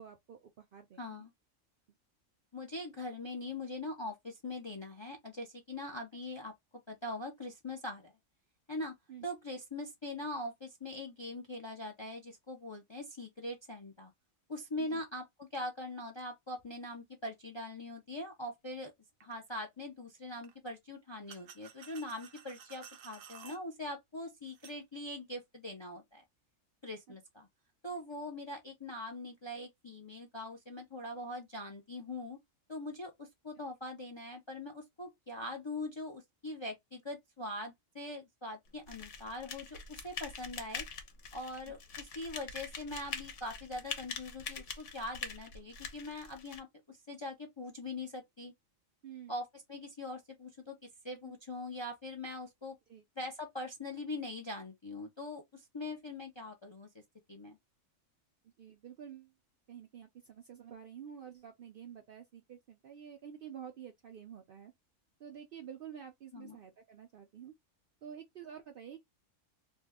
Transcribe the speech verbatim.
वो आपको उपहार देना है? हाँ। मुझे घर में नहीं, मुझे ना ऑफ़िस में देना है। अ, जैसे कि ना अभी आपको पता होगा क्रिसमस आ रहा है, है ना? हुँ, तो क्रिसमस पे ना ऑफ़िस में एक गेम खेला जाता है जिसको बोलते हैं सीक्रेट सेंटा। उसमें ना जी। आपको क्या करना होता है, आपको अपने नाम की पर्ची डालनी होती है और फिर स हाँ, साथ में दूसरे नाम की पर्ची उठानी होती है। तो जो नाम की पर्ची आप उठाते हो ना, उसे आपको सीक्रेटली एक गिफ्ट देना होता है, क्रिसमस का। तो वो मेरा एक नाम निकला एक फ़ीमेल का, उसे मैं थोड़ा-बहुत जानती हूँ, तो मुझे उसको अच्छा। तोहफ़ा देना है, पर मैं उसको क्या दूँ जो उसकी व्यक्तिगत स्वाद से स्वाद के अनुसार हो, जो उसे पसंद आए। और उसी वज़ह से मैं अभी काफ़ी ज़्यादा कन्फ्यूज़ हूँ कि उसको क्या देना चाहिए, क्योंकि मैं अब यहाँ पे उससे जाके पूछ भी नहीं सकती। हुँ, ऑफ़िस में किसी और से पूछूँ तो किससे पूछूँ, या फिर मैं उसको जी। वैसा पर्सनली भी नहीं जानती हूँ, तो उसमें फिर मैं क्या करूँ उस स्थिति में? जी, बिल्कुल, कहीं न कहीं आपकी समस्या समझ पा रही हूँ और जो आपने गेम बताया सीक्रेट सेंटा, ये कहीं न कहीं बहुत ही अच्छा गेम होता है। तो देखिए, बिल्कुल मैं आपकी इसमें हाँ। सहायता करना चाहती हूँ। तो एक चीज़ और बताइए,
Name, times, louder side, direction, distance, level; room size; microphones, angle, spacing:
voice 1, 0.0-1.2 9.1-9.3 14.8-15.0 27.1-27.2 41.7-41.8 49.0-49.3 51.2-51.3 52.9-53.0 58.6-59.3 59.7-64.7 65.2-67.5 68.0-69.0, right 8 dB, 65° right, 0.5 m, -49 dB
voice 2, 1.0-1.3 2.5-6.5 6.9-8.1 8.7-8.9 9.2-14.1 14.5-18.9 19.2-26.2 26.8-27.5 27.8-32.4 32.7-40.8 41.3-48.5 49.3-50.8 51.0-52.8 53.2-56.9 57.3-57.6 66.3-66.6, left 1 dB, 35° left, 0.4 m, -42 dB
sound 1, 19.2-19.3 20.4-20.5 21.3-23.6 24.5-24.8, right 8 dB, 85° right, 1.0 m, -53 dB
sound 2, 38.9-46.6, left 6 dB, 70° left, 1.0 m, -44 dB
2.7 x 2.2 x 3.3 m
omnidirectional pair, 1.3 m